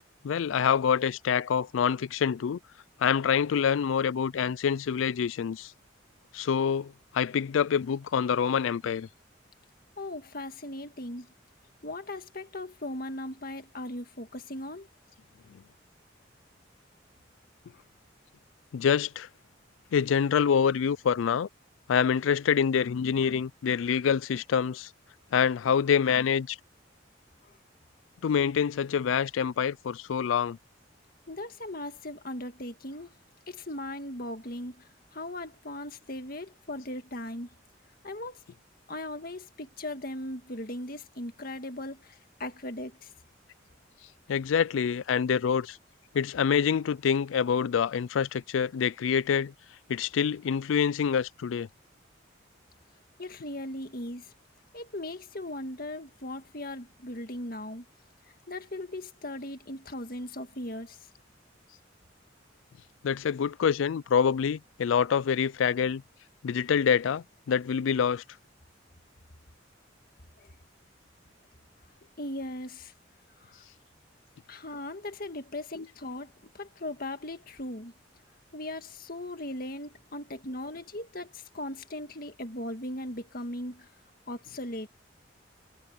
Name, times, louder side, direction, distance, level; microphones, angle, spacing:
voice 1, 0.2-2.6 3.0-5.7 6.3-9.1 18.7-19.3 19.9-21.5 21.9-24.9 25.3-26.6 28.2-30.6 44.3-45.8 46.1-49.5 49.9-51.7 63.0-66.0 66.4-68.2, left 7 dB, 85° left, 0.4 m, -26 dB
voice 2, 10.0-11.3 11.8-14.9 27.4-27.5 31.3-33.1 33.5-37.5 38.0-38.4 38.9-43.1 53.2-54.3 54.7-57.9 58.5-61.0 70.4-70.5 72.2-72.9 73.4-73.6 74.5-77.9 78.5-83.9 84.3-84.9, left 1 dB, 50° left, 1.9 m, -38 dB
head